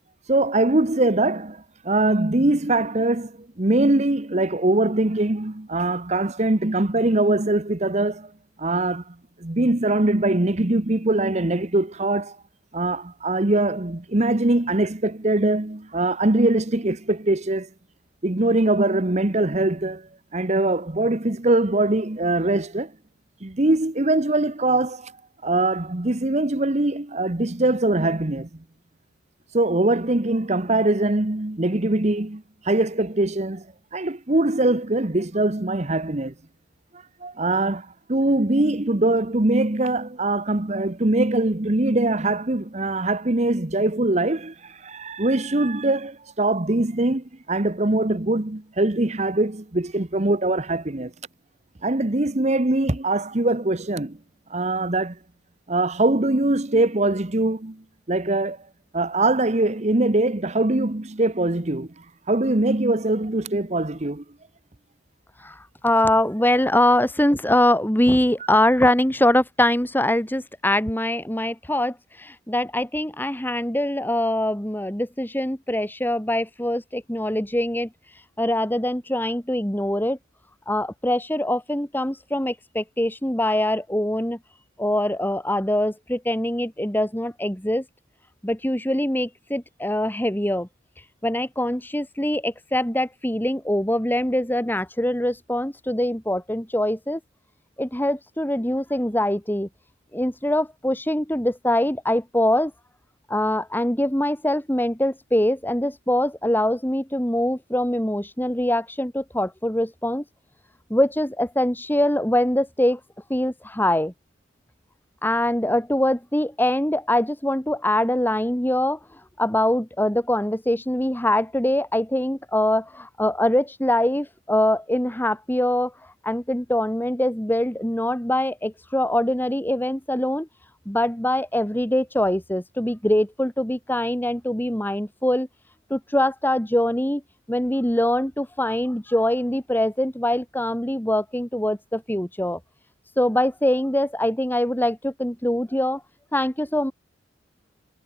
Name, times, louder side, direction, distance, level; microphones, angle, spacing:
voice 1, 0.3-8.3 8.6-12.4 12.7-17.7 18.2-22.9 23.4-25.1 25.4-28.5 29.5-33.7 33.9-36.3 36.9-51.1 51.8-54.2 54.5-55.2 55.7-57.8 58.1-58.7 58.9-64.2, right 2 dB, 35° right, 1.1 m, -22 dB
voice 2, 65.4-77.9 78.4-80.2 80.7-84.4 84.8-87.8 88.4-90.7 91.2-97.2 97.8-99.7 100.1-102.7 103.3-110.2 110.9-113.0 113.3-114.1 115.2-119.0 119.4-125.9 126.2-130.5 130.9-135.5 135.9-137.2 137.5-142.6 143.2-146.0 146.3-146.9, left 1 dB, 10° left, 2.3 m, -23 dB
head